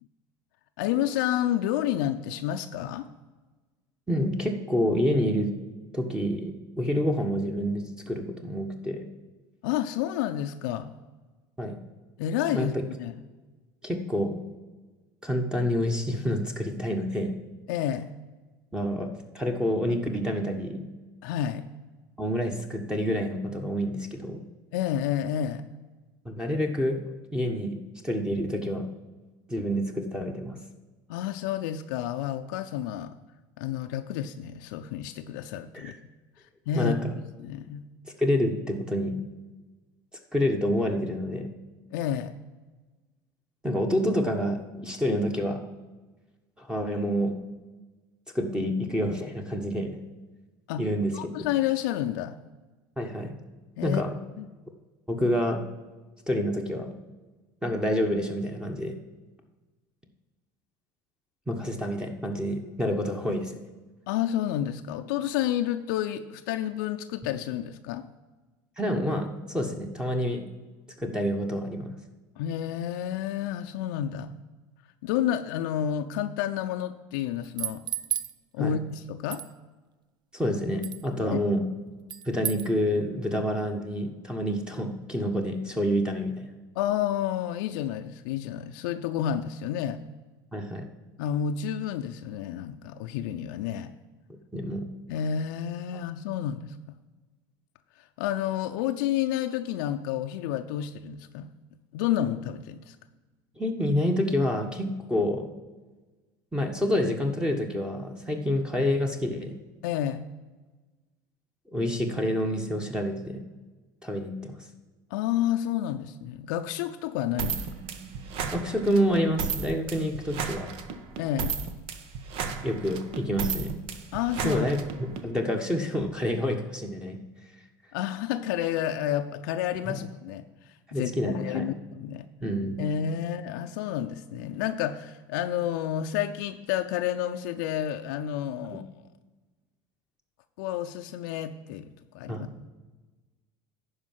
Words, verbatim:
あゆむさん、料理なんてしますか？うん、結構家にいるとき、お昼ご飯も自分で作ることも多くて、あ、そうなんですか。はい。偉いまあ、やっぱりですね。結構簡単に美味しいものを作りたいので、ええ、まあ、軽くお肉炒めたり、はい。オムライス作ったりぐらいのことが多いんですけど、ええ、ええ、ええ。まあなるべく家に一人でいるときは自分で作って食べてます。ああ、そうですか。わ、お母様、あの、楽ですね。そういうふうにしてくださるとね。まあなんか、ねえ、いいですね。作れるってことに、作れると思われてるので、ええ、なんか弟とかが一人のときは、母親も作っていくよみたいな感じでいるあ、んですけど。弟さんいらっしゃるんだ。はいはい。なんええ、か、僕が一人の時は、なんか大丈夫でしょみたいな感じで、任せたみたいな感じになることが多いですね。ああ、そうなんですか。弟さんいると、い二人分作ったりするんですか？あでもまあ、そうですね。たまに作ってあげることはあります。へえ、あ、そうなんだ。どんな、あの、簡単なものっていうのは、その、オムライスはい。とか？そうですね。あとはもう、豚肉、豚バラに玉ねぎとキノコで醤油炒めみたいな。ああ、いいじゃないですか、いいじゃないですか。そういったご飯ですよね。はいはい。あ、もう十分ですよね、なんか、お昼にはね。でも、ええ、あ、そうなんですか。あの、お家にいない時なんか、お昼はどうしてるんですか？どんなもの食べてるんですか？家にいない時は結構、まあ、外で時間取れる時は、最近カレーが好きで、ええ。美味しいカレーのお店を調べて食べに行ってます。ああ、そうなんですね。学食とかはないんですか？学食もあります。大学に行くときはええ。よく行きますね。ああ、そうなんでも大学、だ学食でもカレーが多いかもしれない。ああ、カレーが、やっぱカレーありますもんね。カレー好きなんで、絶対ありますはい。もんね。うん。ええ、あ、そうなんですね。なんか、あのー最近行ったカレーのお店で、あのーここはおすすめっていうとこあります？あ、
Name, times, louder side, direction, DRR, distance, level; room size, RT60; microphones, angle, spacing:
voice 1, 0.8-3.1 9.6-10.9 12.2-12.7 13.0-13.1 17.7-18.1 21.2-21.7 24.7-25.6 31.1-33.1 33.6-35.9 36.7-36.9 37.4-37.8 41.9-42.3 50.7-50.8 51.1-52.4 53.8-54.0 54.4-54.5 64.1-68.1 72.4-74.3 75.0-77.9 78.5-79.4 81.3-81.4 86.8-90.0 91.2-93.9 95.1-96.8 98.2-101.5 101.9-103.0 109.8-110.3 115.1-117.7 121.2-121.6 124.1-124.7 127.9-132.2 132.8-138.9 140.6-141.9 142.1-142.5, left 10 dB, 80° left, 6 dB, 0.5 m, -30 dB
voice 2, 4.1-5.5 5.9-9.0 11.6-11.8 12.5-12.7 13.8-14.4 15.2-17.3 18.7-19.1 19.3-20.8 22.2-24.4 26.2-27.0 27.3-28.9 29.5-30.6 35.7-35.9 36.8-37.1 38.2-39.2 40.3-41.5 43.6-45.6 46.6-47.4 48.3-50.0 50.8-51.5 53.0-53.3 53.8-54.2 55.1-55.6 56.3-56.9 57.6-59.0 61.5-63.6 68.8-70.4 71.0-71.9 78.6-78.7 80.3-81.6 82.2-86.5 90.5-90.9 94.5-94.9 103.6-105.5 106.5-109.6 111.7-113.4 114.0-114.5 118.5-120.7 122.6-123.8 124.4-127.2 129.9-130.0 130.9-131.7 132.4-132.8 142.3-142.5, equal, 10° right, 3 dB, 1.3 m, -28 dB
sound 1, 77.4-78.3 79.3-79.5 80.8-81.0 82.1-82.7, right 10 dB, 45° right, 0.6 m, -32 dB
sound 2, 117.4-125.2, right 6 dB, 65° right, 1.1 m, -34 dB
11.0 x 4.7 x 7.5 m, 1.2 s
supercardioid pair, 90°, 10 cm